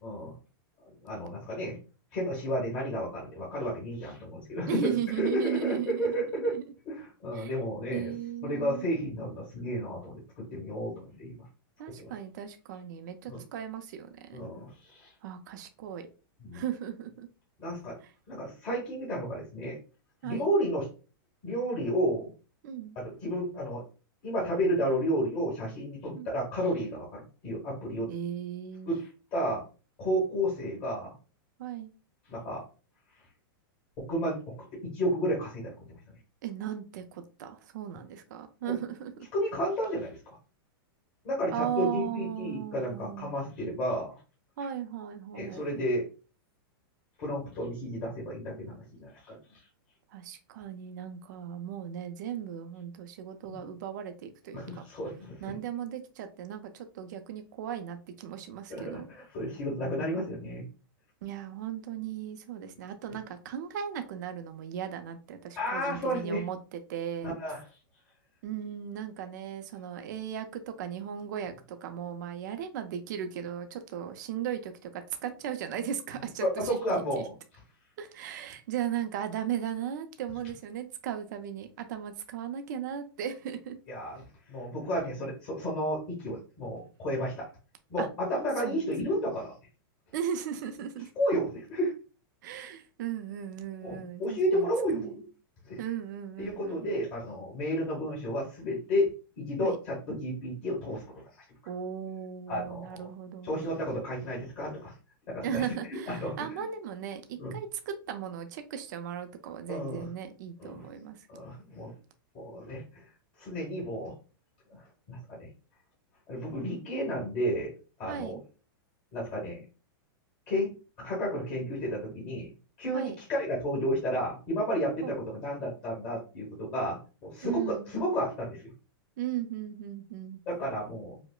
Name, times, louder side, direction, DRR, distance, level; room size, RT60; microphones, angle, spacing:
voice 1, 0.0-0.3 0.8-1.8 2.1-6.5 6.8-8.1 8.4-11.3 12.0-12.1 13.3-13.4 14.3-15.1 16.4-16.6 17.6-18.0 18.3-19.8 20.2-20.9 21.4-22.3 22.9-23.8 24.2-28.1 28.9-29.6 30.0-31.1 32.3-32.6 34.0-34.5 34.8-35.8 38.6-38.8 39.3-40.2 41.2-44.2 45.3-46.0 47.2-49.6 53.4-53.6 54.5-55.5 58.7-60.7 65.5-66.4 67.2-67.6 76.4-77.3 83.9-84.2 84.5-87.5 87.9-89.5 91.2-91.9 93.8-95.2 95.7-95.8 96.4-99.1 99.4-101.0 102.5-103.1 103.4-104.9 105.3-106.4 107.4-107.5 109.7-110.1 110.6-110.8 111.3-111.9 112.3-113.0 113.4-114.1 115.1-115.5 116.3-117.7 118.0-118.4 119.1-119.6 120.5-120.7 121.0-122.5 122.8-128.7 130.5-131.2, equal, 30° left, -5 dB, 1.3 m, -32 dB
voice 2, 4.7-6.6 7.3-7.5 7.9-8.9 11.8-14.4 15.2-16.0 16.5-17.3 18.0-18.1 20.2-20.5 22.6-23.0 26.2-26.3 28.1-29.0 31.6-31.9 36.4-39.3 41.5-43.4 44.6-45.6 50.1-54.6 55.4-59.1 61.2-67.4 68.4-77.2 78.0-83.8 88.0-88.1 88.6-88.8 90.1-91.1 92.4-95.2 95.8-96.9 99.6-99.8 101.7-103.7 105.4-111.3 118.1-118.4 122.9-123.2 125.0-125.1 127.4-127.9 129.2-130.4, right 9 dB, 50° right, 8 dB, 0.5 m, -37 dB
5.0 x 2.1 x 2.3 m, 0.35 s
supercardioid pair, 170°, 12 cm